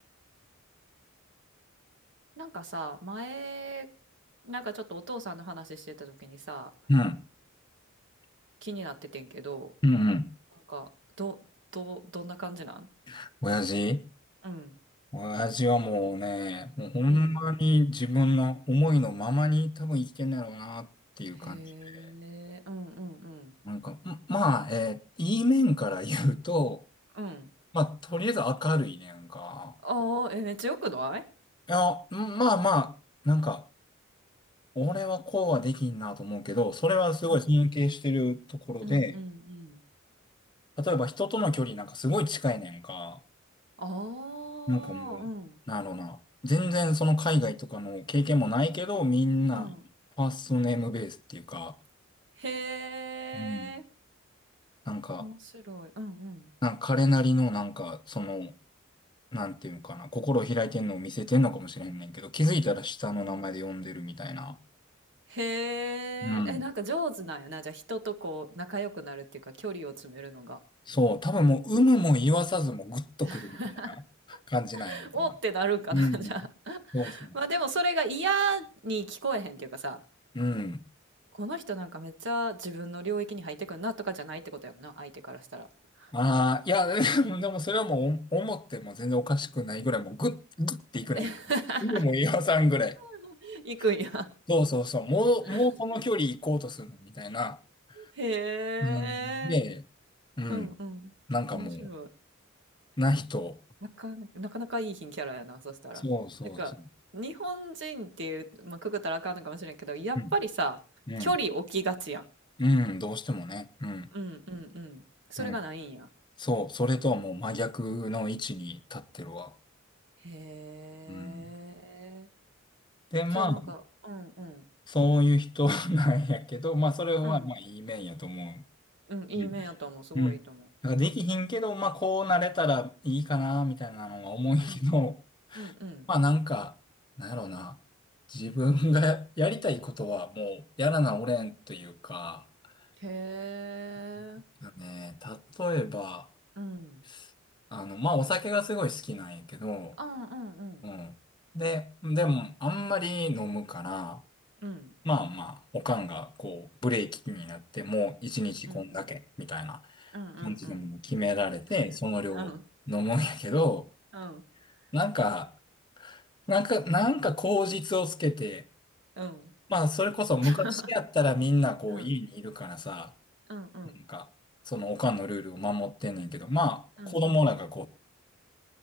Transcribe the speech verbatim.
なんかさ、前、なんかちょっとお父さんの話してた時にさ、うん、気になっててんけど、うん、うん。なんか、ど、ど、どんな感じなん？親父うん、親父はもうね、もうほんうん。まに自分の思いのままに多分生きてんだろうなっていうへ感じで。え、うんうんなんか、んまあ、えーいい面から言うと、うん。うん。まあ、とりあえず明るいねんか。ああ、え、めっちゃよくない？いや、んまあまあ、なんか、俺はこうはできんなと思うけど、それはすごいうん。尊敬してるところうんうんうで、ん。例えば人との距離なんかすごい近いねんか。あなんかもあ、うう、ん。なんやろな。全然その海外とかの経験もないけど、みんなうん。ファーストネームベースっていうか、へうん。え、なんか、面白い。うんうん。なんか彼なりのなんか、その、なんていうのかな、心を開いてんのを見せてんのかもしれんねんけど、気づいたら下の名前で呼んでるみたいな。へえ、え、なんうん。か上手なんやな。じゃあ人とこう仲良くなるっていうか距離を詰めるのが。そう、多分もう、有無も言わさずもグッとくるみたいな感じなんやろおな。ってなるかな、じゃうん。あ。そうそう。まあでもそれが嫌に聞こえへんっていうかさ、うん。この人なんかめっちゃ自分の領域に入ってくるなとかじゃないってことやもんな、相手からしたら。ああ、いや、でもそれはもう思っても全然おかしくないぐらい、もうグッ、グッていくねん。有無も言わさんぐらい。行くんや。そうそうそう。もう、もうこの距離行こうとするのみたいな。へうん。え。で、ううんん。うん。なんかもう、面白い。な人。なか、なかなかいい品キャラやな、そしたら。そうなんか、そうそう。日本人っていう、まあ、くくったらあかんのかもしれんけど、やっぱうん。りさ、距うん。離置きがちやん。うん。どうしてもね。うん。うんうんうん。それがうん。ないんや。そう。それとはもう真逆の位置に立ってるわ。へうん。え。で、じゃあまあ、なんか、うんうん。そういう人なんやけど、まあ、それはまあうん。いい面やと思う。うん、いい面うん。やと思う。すうん。ごいいいと思なんかできひんけど、まあ、こうなれたらいいかな、みたいなのは思うう。うん。けど、うんうん。まあなんか、なんやろうな。自分がやりたいことはもうやらなおれんというか、へえ。ね、例えば、うん。あの、まあお酒がすごい好きなんやけど、あ、うんうんうん。で、でもあんまり飲むから、うん。うん。まあまあ、おかんがこう、ブレーキになって、もう一日こんだけ、みたいなうんうん感じでもう決められて、その量をうん。うん。飲むんやけど、うん。なんか、なんか、なんか口実をつけて、うん。まあ、それこそ昔やったらみんなこう家うん。にいるからさ、うんうん。なんか、そのおかんのルールを守ってんねんけど、まあ、子うん。供らがこ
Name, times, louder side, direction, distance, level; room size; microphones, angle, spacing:
voice 1, 2.4-3.9 4.4-6.7 8.6-9.7 10.7-10.9 11.2-11.4 11.7-12.9 14.4-14.8 17.1-17.3 21.4-23.5 27.1-27.5 29.8-31.3 38.8-39.8 43.8-45.6 49.5-49.8 52.4-53.8 55.2-56.5 63.2-63.4 65.3-70.6 73.2-74.0 74.7-80.0 81.3-85.7 86.0-86.1 91.1-92.0 93.0-94.3 95.5-95.6 98.0-99.6 100.5-101.1 101.5-102.1 104.0-106.0 106.6-106.7 107.1-110.8 111.2-112.2 114.1-115.0 115.3-116.1 120.2-122.3 123.3-124.7 127.2-127.5 129.1-130.7 134.7-134.8 135.5-136.1 143.0-144.4 146.6-147.0 150.0-150.9 154.6-154.9 158.7-159.1 160.1-160.9 162.3-162.6 164.1-164.4 169.2-169.5 170.4-170.8 171.9-172.1 173.5-174.0 177.0-177.4, right 2 dB, 65° right, 1.7 m, -35 dB
voice 2, 9.8-10.3 13.1-14.0 15.1-20.9 21.2-22.1 23.6-26.8 27.7-29.7 31.7-32.9 33.2-33.6 34.8-39.1 40.8-43.2 44.7-45.3 45.7-46.2 46.4-49.7 50.2-51.7 53.3-53.8 54.9-55.3 56.6-58.5 59.3-64.6 66.2-66.6 70.9-73.6 74.3-75.0 75.9-76.3 76.9-77.4 80.3-80.8 86.1-91.3 91.8-93.0 94.5-97.6 98.8-99.8 100.4-100.7 101.3-101.9 103.0-103.6 106.0-106.6 110.2-110.3 111.1-111.3 112.6-114.1 115.4-115.6 116.4-119.5 121.1-121.5 123.1-123.7 124.9-128.6 129.4-129.7 130.1-130.4 130.8-135.2 135.5-135.7 136.1-136.7 137.2-137.8 138.3-142.4 144.6-146.3 147.1-147.3 147.7-150.0 150.8-151.1 151.5-154.2 155.0-160.1 160.4-162.5 162.9-163.8 164.9-165.5 166.0-166.2 166.5-168.6 169.7-173.1 174.1-174.3 174.7-177.9, left 2 dB, 25° left, 0.8 m, -28 dB
27.5 x 10.0 x 2.9 m
head